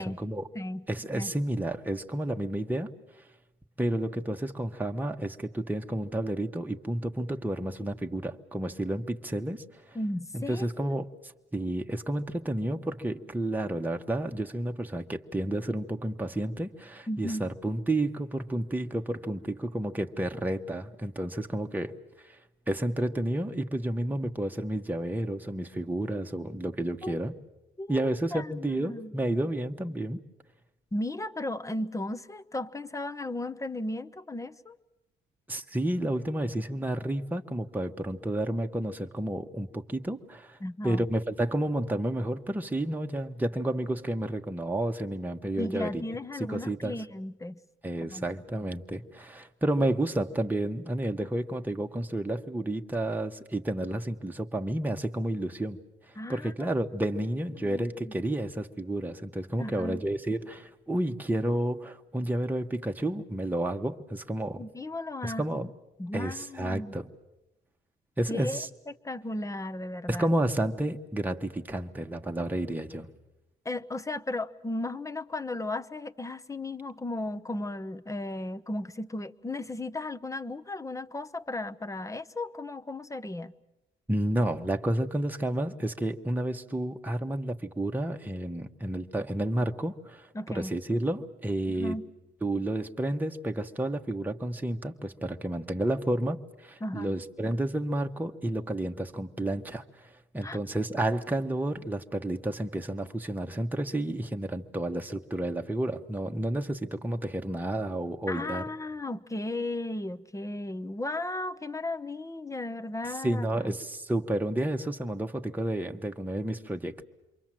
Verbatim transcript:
Son como, Sí, es, es sí. similar, es como la misma idea, pero lo que tú haces con Hama es que tú tienes como un tablerito y punto a punto tú armas una figura, como estilo en píxeles. ¿En Entonces es serio? como, sí, es como entretenido porque, claro, la verdad, yo soy una persona que tiende a ser un poco impaciente y Ujú. estar puntico por puntico por puntico como que te reta. Entonces como que es entretenido y pues yo mismo me puedo hacer mis llaveros o mis figuras o lo que yo quiera. Y a veces he Mira, vendido, me ha ido bien también. mira, pero entonces, ¿tú has pensado en algún emprendimiento con eso? Sí, la última vez hice una rifa como para de pronto darme a conocer como un poquito, pero Ajá. me falta como montarme mejor, pero sí, no, ya, ya tengo amigos que me reconocen y me han pedido Y ya tienes llaveritos y algunos cositas. clientes con eso. Exactamente. Pero me gusta también a nivel de hobby, como te digo, construir las figuritas y tenerlas incluso para mí me hace como ilusión. Porque Ah, claro, de niño yo era el que quería esas figuras. Entonces como que ahora ajá. yo decir, uy, quiero un llavero de Pikachu, me lo hago. Es como, Vivo lo es hace. como, Wow. exacto. Es, Qué es, espectacular, de es verdad. como bastante gratificante la palabra, diría yo. Eh, o sea, pero más o menos cuando lo haces es así mismo como, como, el, eh, como que si estuviera. ¿Necesitas alguna aguja, alguna cosa para, para eso? ¿Cómo, cómo sería? No, la cosa con las camas es que una vez tú armas la figura en, en el, ta- en el marco, por así Ok. decirlo, eh, Ujú. tú lo desprendes, pegas toda la figura con cinta, pues para que mantenga la forma, lo Ajá. desprendes del marco y lo calientas con plancha. Entonces, al calor, las perlitas empiezan a fusionarse entre sí y generan toda la estructura de la figura. No, no necesito como tejer nada o, o hilar. Ah, ok, ok. Wow, qué maravilla, de verdad. Sí, no, es súper. Un día de esos te mando fotico de, de alguno de mis proyectos.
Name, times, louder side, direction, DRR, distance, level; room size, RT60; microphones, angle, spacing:
voice 1, 0.0-0.4 0.9-2.9 3.8-10.0 10.3-11.1 11.5-21.9 22.2-22.4 22.7-27.3 27.9-30.2 35.5-40.6 40.8-46.0 46.4-47.0 47.8-55.8 56.3-64.6 65.2-65.7 66.1-67.1 68.2-68.7 70.1-73.1 84.1-90.3 90.5-92.0 92.4-99.8 100.3-108.6 113.2-117.0, right 1 dB, 10° right, 4 dB, 1.3 m, -31 dB
voice 2, 0.5-0.9 1.1-1.3 9.9-11.0 17.1-17.4 27.0-27.2 27.8-29.1 30.9-34.8 40.6-41.1 45.6-47.6 48.1-48.2 56.2-56.5 57.6-58.1 59.6-60.0 64.6-65.7 66.0-66.9 68.3-68.7 69.0-70.3 73.6-83.5 90.3-90.7 91.7-92.1 96.8-97.2 100.4-100.6 108.3-113.7, left 2 dB, 15° left, 12 dB, 0.9 m, -35 dB
28.0 x 23.5 x 7.6 m, 0.96 s
cardioid pair, 90°, 20 cm